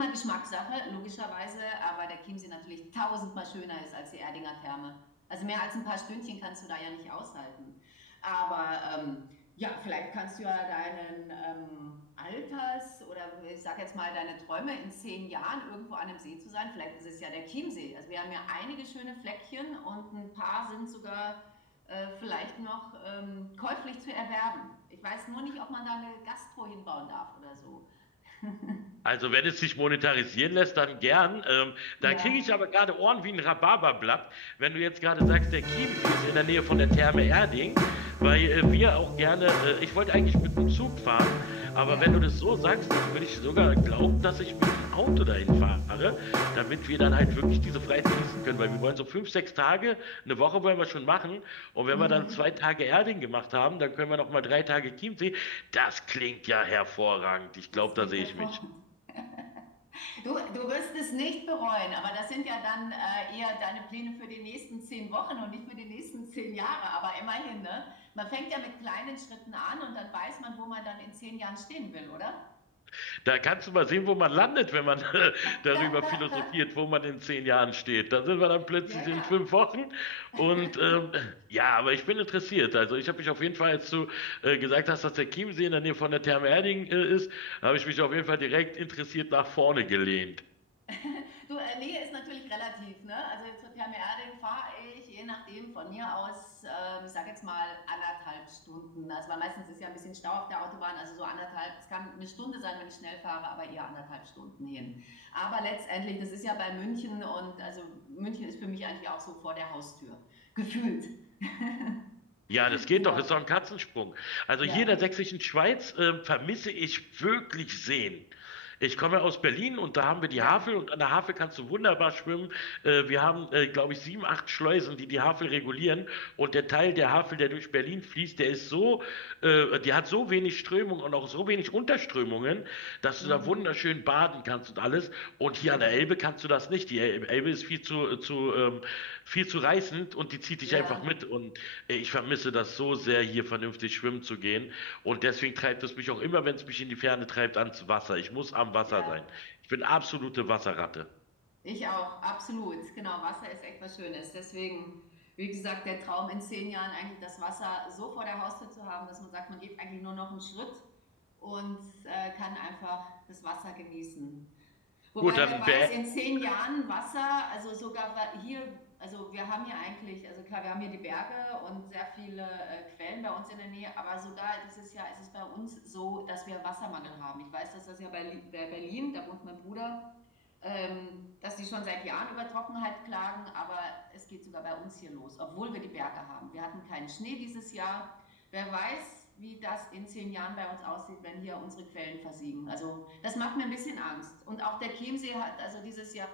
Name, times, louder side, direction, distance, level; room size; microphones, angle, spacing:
voice 1, 0.0-4.9 5.3-9.2 9.6-21.4 21.9-28.9 32.0-32.3 41.8-42.2 51.9-52.4 57.7-58.7 59.1-59.7 59.9-72.4 75.5-76.5 78.9-79.3 80.3-80.9 90.9-111.1 111.4-112.0 112.5-113.2 114.6-115.0 120.3-120.6 133.2-133.7 135.7-136.0 140.7-141.0 148.9-149.2 151.6-154.9 155.4-160.7 161.4-164.4 165.1-180.0 180.6-189.1 189.4-196.3, left 3 dB, 40° left, 2.1 m, -38 dB
voice 2, 29.1-58.5 72.9-76.3 76.5-90.3 112.5-149.4 149.7-151.0 165.2-165.9, left 6 dB, 60° left, 0.6 m, -28 dB
sound 1, 35.2-48.9, equal, 15° right, 1.4 m, -27 dB
12.5 x 11.0 x 4.6 m
head